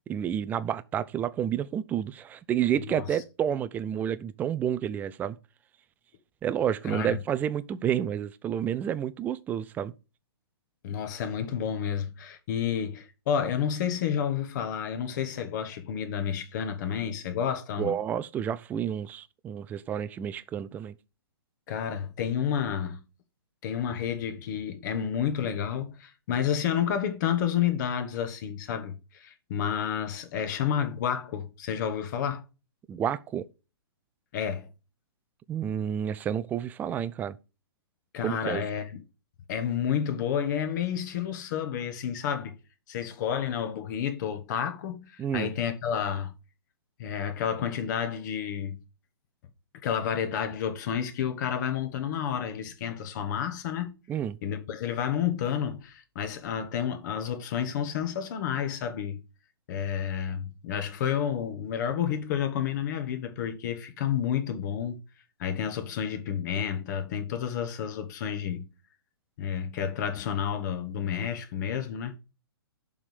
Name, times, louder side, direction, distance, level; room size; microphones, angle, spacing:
voice 1, 0.1-5.4 6.4-9.9 17.8-20.9 32.9-33.4 35.5-37.4 38.2-38.6 45.2-45.5 54.1-54.4, right 9 dB, 10° right, 0.4 m, -30 dB
voice 2, 2.7-3.0 6.9-7.2 10.8-18.0 21.7-23.0 23.6-32.4 34.3-34.7 38.1-39.0 39.5-42.5 42.9-46.3 47.0-48.8 49.8-53.9 54.4-59.2 59.7-65.0 65.4-68.7 69.4-72.1, left 8 dB, 45° left, 1.4 m, -30 dB
7.1 x 3.6 x 6.3 m
hypercardioid pair, 135°, 13 cm